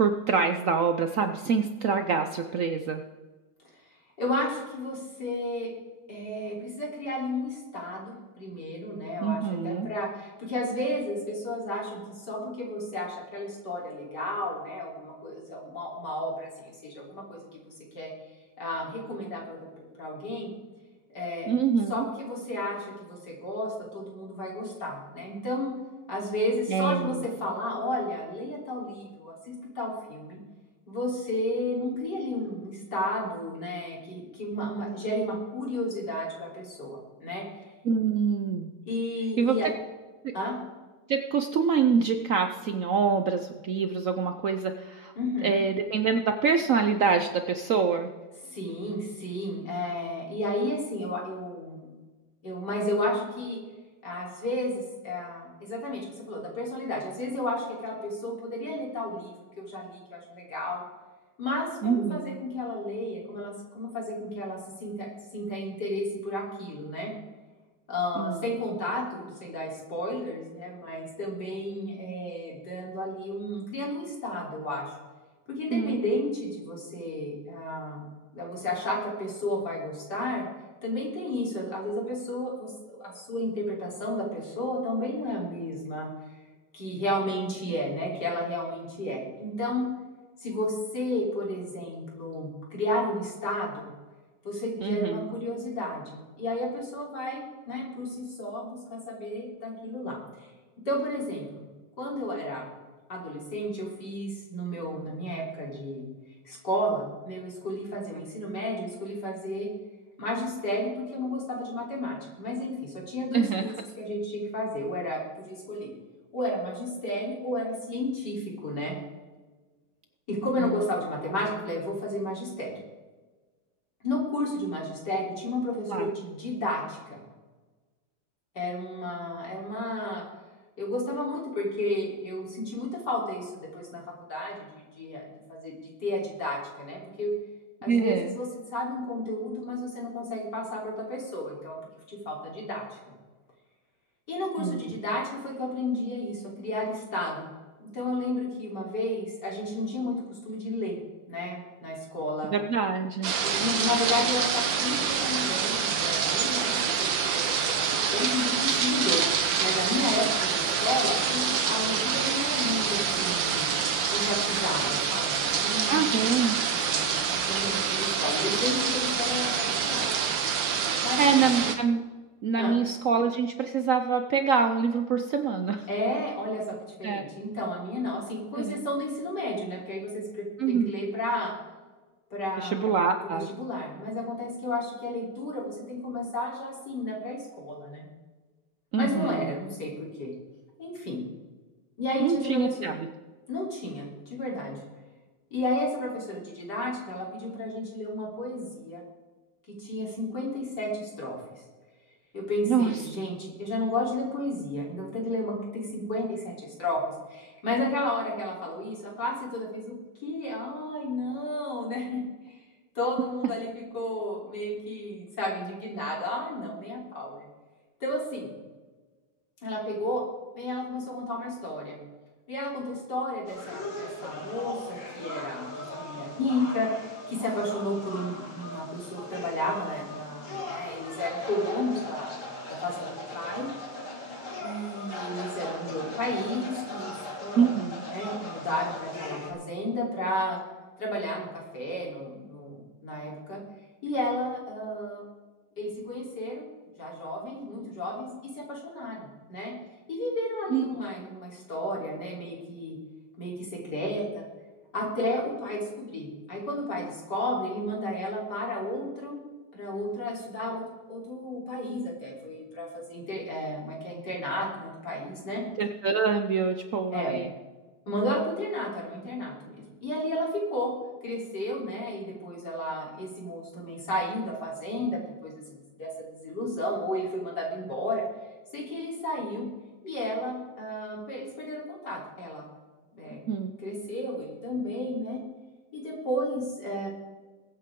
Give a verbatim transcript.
por trás da obra, sabe? Sem estragar a surpresa. Eu acho que você, eh, precisa criar ali um estado primeiro, né, eu acho até Uhum. pra porque às vezes as pessoas acham que só porque você acha aquela história legal, né, alguma coisa, uma uma obra assim, ou seja, alguma coisa que você quer, ah, recomendar pra outra pe pra alguém, eh, só Uhum. porque você acha que você gosta, todo mundo vai gostar, né. Então, às vezes, só de É. você falar: "Olha, leia tal livro, assista tal filme", você não cria ali um estado, né, que que uma uma gere uma curiosidade pra pessoa, né. Hum. E E e a você hã? você costuma indicar, assim, obras ou livros, alguma coisa, Uhum. eh, dependendo da personalidade da pessoa? Sim, sim. Eh, e aí, assim, eu a eu eu mas eu acho que, às vezes, ah, exatamente o que você falou, da personalidade. Às vezes eu acho que aquela pessoa poderia ler tal livro que eu já li, que eu acho legal, mas como fazer Uhum. com que ela leia, como ela s como fazer com que ela se sinta sinta interesse por aquilo, né. Hã, sem Hum. contato, sem dar spoilers, né, mas também, eh, dando ali um criando um estado, eu acho. Porque Hum. independente de você, ah, você achar que a pessoa vai gostar, também tem isso, às vezes a pessoa voc a sua interpretação da pessoa também não é a mesma que realmente é, né, que ela realmente é. Então, se você, por exemplo, criar um estado, você gera uma Uhum. curiosidade, e aí a pessoa vai, né, por si só buscar saber daquilo lá. Então, por exemplo, quando eu era adolescente, eu fiz no meu na minha época de escola, né, eu escolhi fazer o ensino médio, eu escolhi fazer magistério, porque eu não gostava de matemática, mas enfim, só tinha dois cursos que a gente tinha que fazer, ou era podia escolher, ou era magistério ou era científico, né. E como eu não Hum. gostava de matemática, eu falei: "Eu vou fazer magistério". No curso de magistério tinha uma professora Tá. de didática. Era uma era uma eu gostava muito, porque eu senti muita falta isso depois na faculdade de de a de fazer de ter a didática, né, porque às vezes Aham. você sabe um conteúdo, mas você não consegue passar pra outra pessoa, então é porque te falta didática. E no curso de Hum. didática foi que eu aprendi a isso, a criar estado. Então eu lembro que uma vez a gente não tinha muito costume de ler, né, na escola. Verdade. E na verdade eu acho que a crítica também era bem mais, bem visível, mas a minha época de escola, a leitura não era muito, assim, enfatizada, sabe. Não Aham. quando eu entrei na escola, depois que a escola era mais. Mas É, na assim na na hã? minha escola a gente precisava pegar um livro por semana. É? Olha só que É. diferente. Então, a minha não, assim, com É. exceção do ensino médio, né, porque aí você se pre tem que ler Uhum. pra pra pra Vestibular, para o tal. vestibular. Mas acontece que eu acho que a leitura você tem que começar já, assim, na pré-escola, né. Mas não era, Uhum. não sei por quê. Enfim, e aí Não tinha essa tinha esse professora hábito. não tinha, de verdade. E aí essa professora de didática, ela pediu pra gente ler uma poesia que tinha cinquenta e sete estrofes. Eu pensei: Nossa. "Gente, eu já não gosto de ler poesia, ainda vou ter que ler uma que tem cinquenta e sete estrofes". Mas naquela hora que ela falou isso, a classe toda fez: "O quê? Ai, não", né. Todo mundo ali ficou meio que, sabe, indignado: "Ah, não, nem a pau", né. Então, assim, ela pegou e ela começou a contar uma história. E ela contou a história dessa dessa moça que era de família rica, que se apaixonou por um uma pessoa que trabalhava, né, na né, eles eram colonos da da fazenda do pai, e eles eram de outro país, e foram, Uhum. né, mudaram pra aquela fazenda pra trabalhar no café, no no na época. E ela, hã, eles se conheceram, já jovens, muito jovens, e se apaixonaram, né. E viveram ali Hum. uma uma história, né, meio que meio que secreta, até o pai descobrir. Aí quando o pai descobre, ele manda ela para outro pra outra estudar outro outro país até, foi pra fazer inter eh, como é que é, internato em outro país, né. Intercâmbio, tipo, É, vai mandou ela para o internato, era um internato mesmo. E ali ela ficou, cresceu, né, e depois ela esse moço também saiu da fazenda, depois dessa des dessa desilusão, ou ele foi mandado embora, sei que ele saiu e ela, hã, per eles perderam o contato. Ela, eh, Hum. cresceu, ele também, né. E depois, eh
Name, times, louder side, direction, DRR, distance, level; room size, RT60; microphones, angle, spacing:
voice 1, 0.0-3.0 9.2-9.9 21.5-22.1 26.7-27.3 37.8-38.7 39.4-39.5 40.2-40.4 41.1-45.1 45.4-48.1 61.8-62.4 68.2-68.5 75.7-76.0 94.8-95.3 113.3-113.6 120.6-120.7 125.9-126.1 137.9-138.4 144.6-145.0 152.5-153.3 165.9-166.6 171.0-172.0 172.4-175.9 177.0-177.3 178.6-178.8 180.6-180.9 182.6-183.5 188.9-189.5 192.2-192.9 202.7-203.0 237.6-238.0 250.7-250.8 265.8-267.5 283.5-283.7, right 6 dB, 60° right, 7 dB, 0.9 m, -26 dB
voice 2, 4.2-5.7 6.1-18.1 18.6-19.6 20.0-20.5 21.1-21.5 21.9-25.7 26.1-30.4 30.9-37.4 38.9-39.7 40.3-40.6 45.2-45.6 48.4-51.9 52.4-53.6 54.0-60.8 61.4-65.1 65.3-67.1 67.9-74.9 75.5-78.1 78.3-80.5 80.8-86.1 86.7-89.8 90.4-93.9 94.4-100.2 100.9-101.7 102.0-102.7 103.1-106.1 106.4-109.7 110.2-115.9 116.3-119.0 120.3-122.8 124.0-127.2 128.5-130.2 130.8-134.0 134.3-137.3 137.8-141.8 142.1-143.0 144.3-147.5 147.8-151.0 151.3-152.5 153.4-163.7 164.1-166.1 166.7-170.1 171.0-171.4 172.6-172.8 175.9-181.5 182.3-182.9 183.2-188.1 189.0-190.3 190.8-191.2 192.0-192.9 193.5-194.8 195.5-199.0 199.8-201.4 202.3-210.0 210.2-212.2 213.0-217.5 218.0-218.5 219.6-220.2 220.5-222.0 222.5-232.4 232.7-233.7 234.6-237.8 238.1-240.6 241.0-243.6 244.0-245.2 245.8-246.7 247.0-249.7 250.1-253.0 253.4-254.5 254.9-259.4 259.7-265.6 267.1-267.4 268.1-270.9 271.2-278.2 278.7-279.7 280.0-282.7 283.1-283.4 283.8-285.4 285.9-287.1, left 1 dB, 65° left, -3 dB, 4.2 m, -32 dB
sound 1, 153.2-171.7, right 7 dB, 85° right, 1.8 m, -27 dB
sound 2, 223.5-239.5, left 1 dB, 45° left, 2.2 m, -39 dB
22.5 x 9.0 x 3.7 m, 1.3 s
omnidirectional pair, 2.0 m